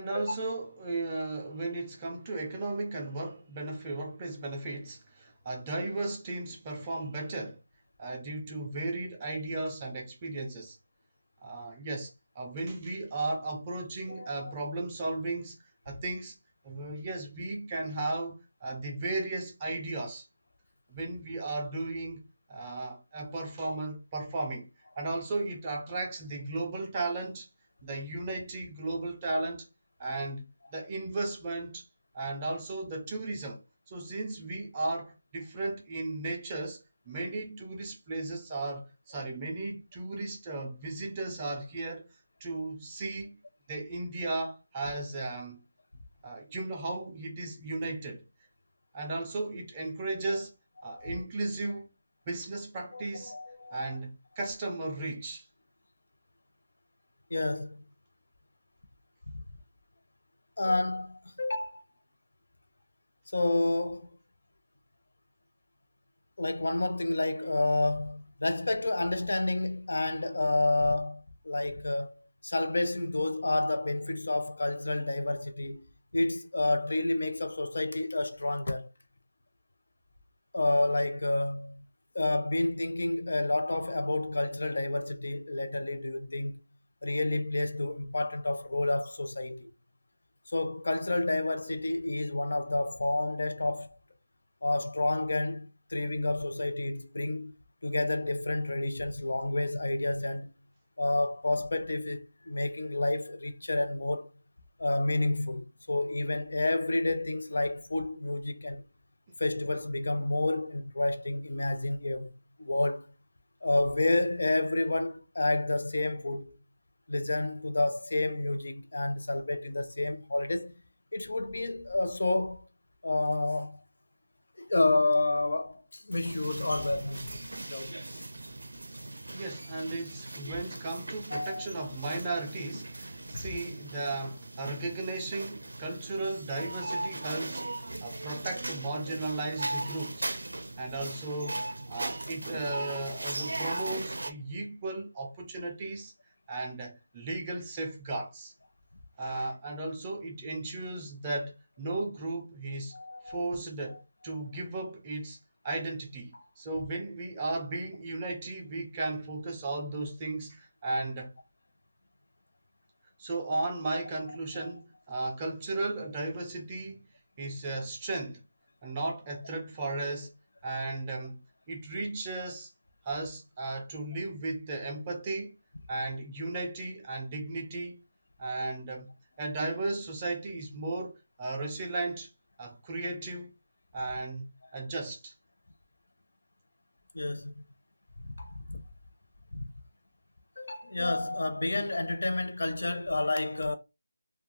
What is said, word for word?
And also, uh, when it's come to economic and work benefit, workplace benefits, uh, diverse teams perform better uh, due to varied ideas and experiences. Uh, yes, uh, when we are approaching uh, problem solving uh, things, uh, yes, we can have uh, the various ideas when we are doing uh, a performance performing, and also it attracts the global talent, the unity global talent, and the investment, and also the tourism. So since we are different in natures, many tourist places are sorry many tourist uh, visitors are here to see the India as um, uh, you know how it is united. And also it encourages uh, inclusive business practice and customer reach. Yes, and so like one more thing, like uh, respect to understanding and uh, like uh, celebrating those are the benefits of cultural diversity. It's uh, really makes of society uh, stronger. uh, like uh, uh, been thinking a lot of about cultural diversity lately. Do you think really plays the important of role of society? So cultural diversity is one of the foundest of uh, strong and thriving of society. It's bring together different traditions, languages, ideas, and uh, perspectives, making life richer and more uh, meaningful. So even everyday things like food, music, and festivals become more interesting. Imagine a world uh, where everyone at the same food, listen to the same music, and celebrate the same holidays. It would be uh, so uh, uh, misuse or bad things. So, Yes, and it's when it's come to protection of minorities, see the recognizing cultural diversity helps uh, protect marginalized groups, and also uh, it uh, also promotes equal opportunities and legal safeguards. Uh, and also it ensures that no group is forced to give up its identity. So when we are being unity, we can focus all those things. And so on my conclusion, uh, cultural diversity is a strength and not a threat for us, and um, it reaches us uh, to live with the empathy and unity and dignity. And um, a diverse society is more uh, resilient, uh, creative, and uh, just. yes. Yes, uh, beyond entertainment culture, uh, like uh,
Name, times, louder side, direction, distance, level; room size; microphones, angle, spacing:
voice 1, 0.0-7.6 8.0-10.8 11.4-12.1 12.4-15.6 15.9-16.3 16.6-20.3 20.9-24.7 25.0-27.5 27.8-29.7 30.0-30.4 30.7-31.8 32.1-36.8 37.1-42.0 42.4-43.4 43.7-45.6 46.2-48.3 48.9-50.5 50.8-51.9 52.3-53.4 53.7-55.4 129.3-140.3 140.8-146.1 146.5-148.5 149.2-152.9 153.2-155.4 155.6-161.3 163.2-167.1 167.4-168.4 168.8-170.3 170.6-171.4 171.7-172.7 173.0-175.6 175.9-178.0 178.4-179.1 179.4-182.3 182.6-183.5 183.9-185.3, right 2 dB, 15° right, 0.4 m, -35 dB
voice 2, 14.1-14.5 50.9-51.2 52.9-54.0 57.3-57.8 59.3-59.4 60.6-61.8 63.3-64.1 66.4-72.1 72.4-75.9 76.1-78.9 80.5-81.8 82.1-86.6 87.0-89.7 90.5-93.9 94.6-97.5 97.8-100.5 101.0-104.3 104.8-108.8 109.4-112.3 112.6-113.1 113.6-116.6 117.1-120.7 121.1-122.7 123.0-123.8 124.6-127.3 127.7-128.2 131.3-131.7 152.9-153.5 153.9-154.0 164.5-164.7 165.1-165.2 187.1-187.5 188.2-188.8 189.5-189.7 190.6-193.7, left 2 dB, 50° left, 0.5 m, -30 dB
sound 1, 126.1-144.3, right 2 dB, 80° right, 0.4 m, -38 dB
2.3 x 2.2 x 2.9 m
figure-of-eight pair, 180°, 0 cm